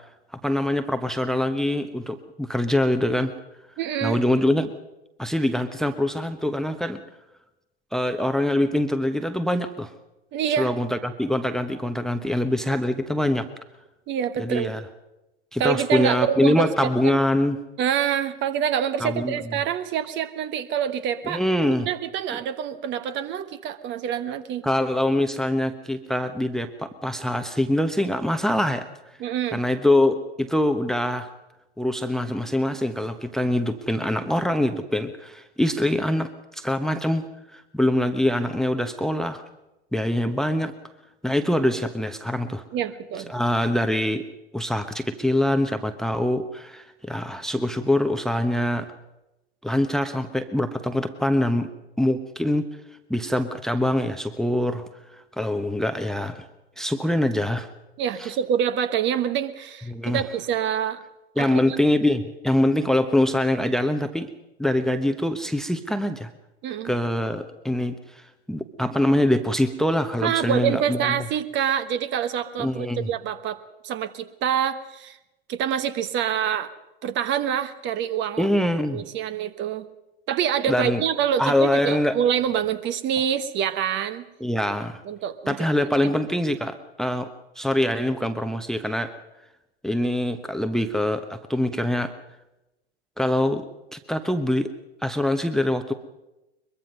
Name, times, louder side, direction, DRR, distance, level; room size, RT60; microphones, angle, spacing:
voice 1, 0.4-3.3 4.0-4.7 5.2-7.0 7.9-9.9 10.6-13.5 14.4-14.8 15.5-17.6 19.0-19.4 21.2-21.9 24.6-28.9 29.5-31.3 31.8-37.3 37.5-39.4 39.9-40.7 41.2-42.6 43.3-44.2 44.5-48.9 49.6-51.7 52.0-52.8 53.1-54.8 55.4-56.4 56.8-57.7 58.2-58.3 59.9-60.2 61.4-64.3 64.6-66.3 66.8-67.9 68.5-71.0 72.6-73.1 78.4-79.0 80.7-81.0 81.4-82.2 84.4-85.0 85.5-87.3 87.6-89.1 89.8-92.1 93.2-93.6 93.9-94.7 95.0-95.9, left 1 dB, ahead, 9 dB, 1.0 m, -24 dB
voice 2, 3.8-4.2 10.3-10.7 14.1-14.7 15.6-17.2 17.8-21.4 21.7-24.6 29.2-29.6 42.7-43.3 58.0-61.0 61.4-61.8 66.6-66.9 70.2-75.2 75.5-76.7 77.0-78.5 78.9-79.8 80.3-84.2 85.0-86.1, right 9 dB, 35° right, 12 dB, 1.3 m, -26 dB
22.5 x 22.0 x 5.4 m, 0.97 s
figure-of-eight pair, 90°, 31 cm